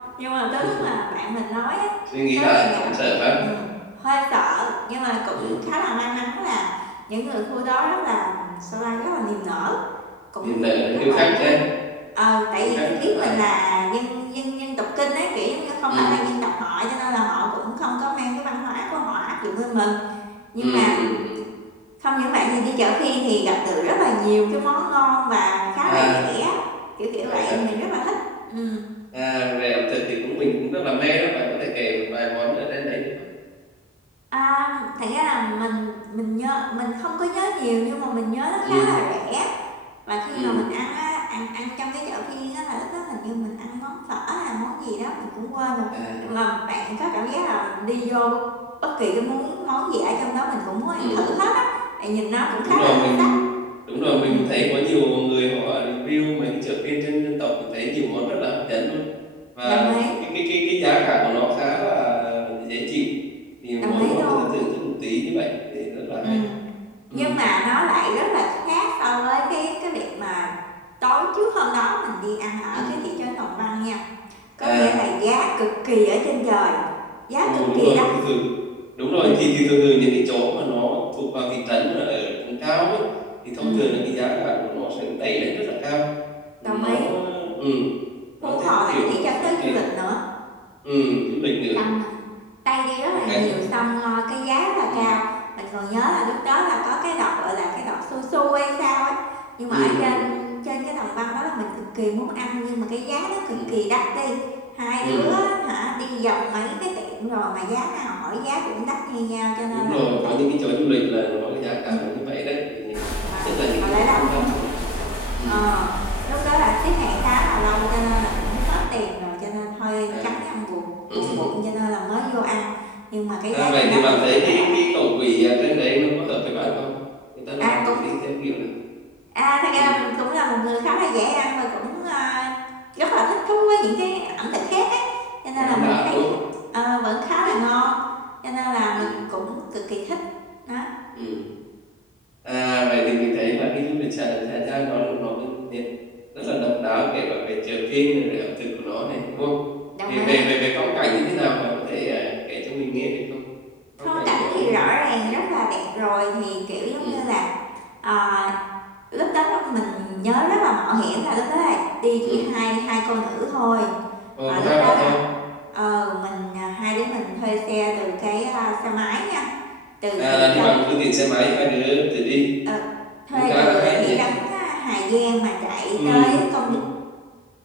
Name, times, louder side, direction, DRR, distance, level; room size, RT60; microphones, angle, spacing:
voice 1, 0.2-2.1 2.4-3.0 3.4-3.6 4.0-6.7 7.1-9.8 10.3-11.6 12.1-20.0 20.5-21.1 22.0-26.6 27.0-28.2 28.5-28.8 34.3-39.5 40.1-45.9 46.2-48.4 48.8-53.3 54.3-54.5 59.6-60.2 63.8-64.5 66.2-66.6 67.1-70.5 71.0-74.0 74.6-76.8 77.3-78.1 79.2-79.5 83.6-83.9 86.6-87.1 87.5-87.6 88.4-90.2 91.8-92.1 92.7-95.2 95.6-99.1 99.6-104.4 104.7-110.4 111.9-112.2 113.2-114.6 115.4-115.9 116.3-120.9 121.1-122.7 123.1-124.8 127.6-128.1 129.3-132.5 133.0-135.1 135.4-136.2 136.7-138.0 138.4-140.2 140.7-140.9 150.0-150.5 154.0-157.5 158.0-158.5 159.1-163.9 164.5-165.2 165.7-169.5 170.0-170.8 172.7-172.8 173.3-176.8, equal, 40° right, -2 dB, 0.6 m, -23 dB
voice 2, 2.1-3.5 5.4-5.6 10.4-11.6 12.6-13.4 15.9-16.2 20.6-21.4 25.8-26.3 27.2-27.7 29.1-33.1 38.6-38.9 40.3-40.6 45.9-46.2 50.9-51.2 52.6-53.4 53.9-59.0 59.6-59.9 60.2-63.1 63.6-66.4 67.1-67.3 72.7-72.9 74.6-75.0 77.4-78.4 79.0-83.0 83.4-86.0 86.6-87.9 88.4-89.7 90.8-91.8 93.3-93.6 94.9-95.1 99.7-100.1 103.5-103.7 105.0-105.3 109.7-113.1 113.4-114.7 115.3-115.6 120.1-120.3 121.1-121.5 123.5-126.9 127.3-128.7 129.7-129.9 135.5-136.3 137.4-137.6 138.9-139.1 141.1-141.5 142.4-145.8 146.3-149.6 150.1-153.4 154.0-154.7 155.2-155.4 157.0-157.2 162.2-162.4 164.4-165.2 170.2-172.5 173.3-174.2 175.9-176.3 176.6-176.8, equal, 5° left, -9 dB, 0.9 m, -22 dB
sound 1, 112.9-118.8, equal, 50° left, 0.6 m, -25 dB
5.4 x 2.4 x 2.4 m, 1.5 s
head